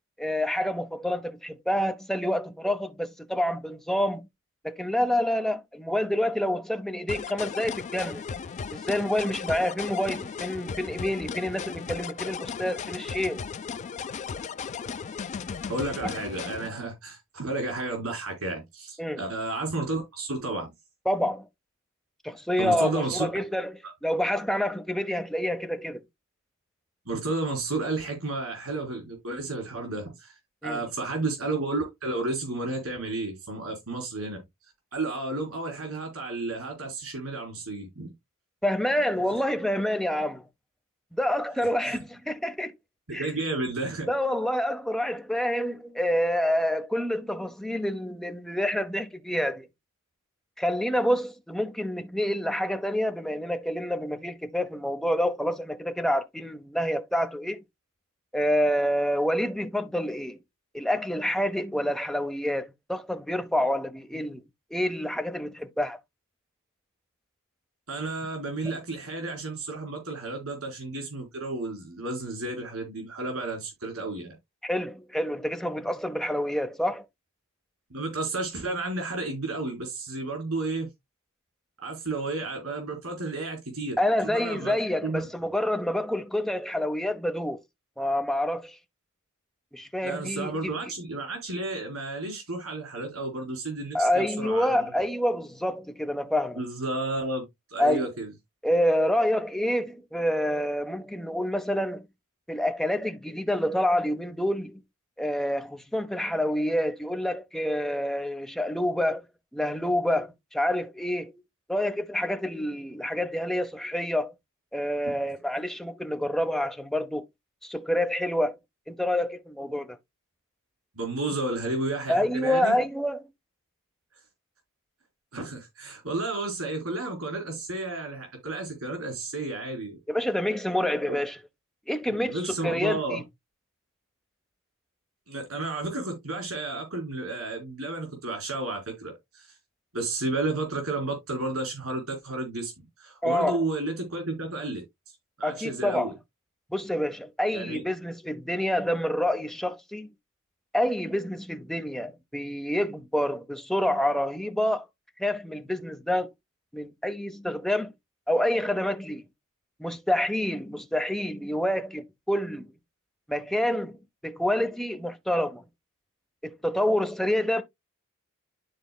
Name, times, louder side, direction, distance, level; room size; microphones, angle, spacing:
voice 1, 0.2-4.3 4.6-8.2 8.7-13.4 19.0-19.2 21.1-21.5 22.2-26.0 30.6-30.9 38.6-40.5 41.1-42.8 43.1-43.3 44.1-49.7 50.6-57.6 58.3-60.4 60.7-64.4 64.7-66.0 68.6-68.7 74.6-77.0 84.0-87.6 88.0-88.8 89.7-90.7 93.9-96.6 97.8-98.1 98.6-102.1 102.5-104.8 105.2-109.2 109.5-111.4 111.7-114.3 114.7-117.2 117.6-118.6 118.9-120.0 122.1-123.3 130.1-131.4 131.9-133.2 143.2-143.6 145.4-146.1 146.7-150.1 150.7-154.9 155.2-156.3 156.7-157.9 158.3-159.2 159.8-162.7 163.3-165.6 166.4-167.6, left 1 dB, ahead, 0.7 m, -27 dB
sound 1, 7.1-16.7, left 6 dB, 35° left, 0.3 m, -36 dB
voice 2, 15.6-20.7 22.6-23.3 27.1-30.3 30.6-34.4 34.9-38.1 41.6-42.0 43.2-44.1 67.9-74.4 77.9-80.9 81.8-84.7 85.0-85.2 90.0-94.9 96.6-97.4 97.7-98.3 121.0-122.8 125.3-130.0 131.1-131.2 132.1-133.2 135.3-139.5 139.9-144.8 145.4-146.1 147.5-147.8, right 2 dB, 90° right, 3.7 m, -32 dB
12.5 x 4.1 x 2.2 m
head